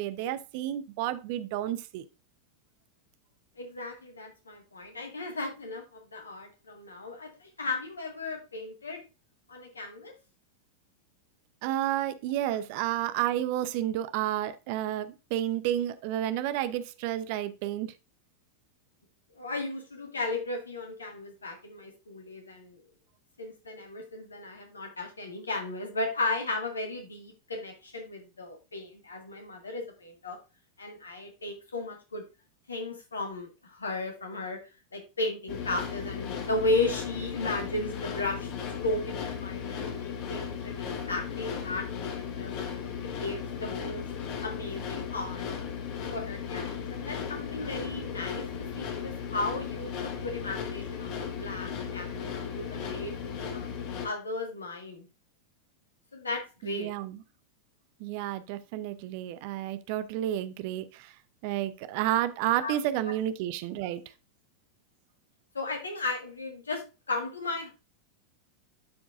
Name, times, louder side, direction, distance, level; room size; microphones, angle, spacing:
voice 1, 0.0-2.0 11.6-17.9 56.6-57.2 58.0-61.1 61.4-64.0, right 12 dB, 50° right, 0.6 m, -31 dB
voice 2, 3.6-9.0 9.5-10.1 19.4-22.8 23.4-30.4 30.8-32.2 32.7-34.6 34.9-38.5 38.8-42.5 43.0-44.0 44.4-45.5 46.1-53.7 54.0-55.1 56.1-56.9 62.6-62.8 65.5-67.7, left 2 dB, 80° left, 1.8 m, -35 dB
sound 1, 35.5-54.1, left 7 dB, 45° left, 1.4 m, -36 dB
11.5 x 4.7 x 2.5 m
figure-of-eight pair, 90°, 0 cm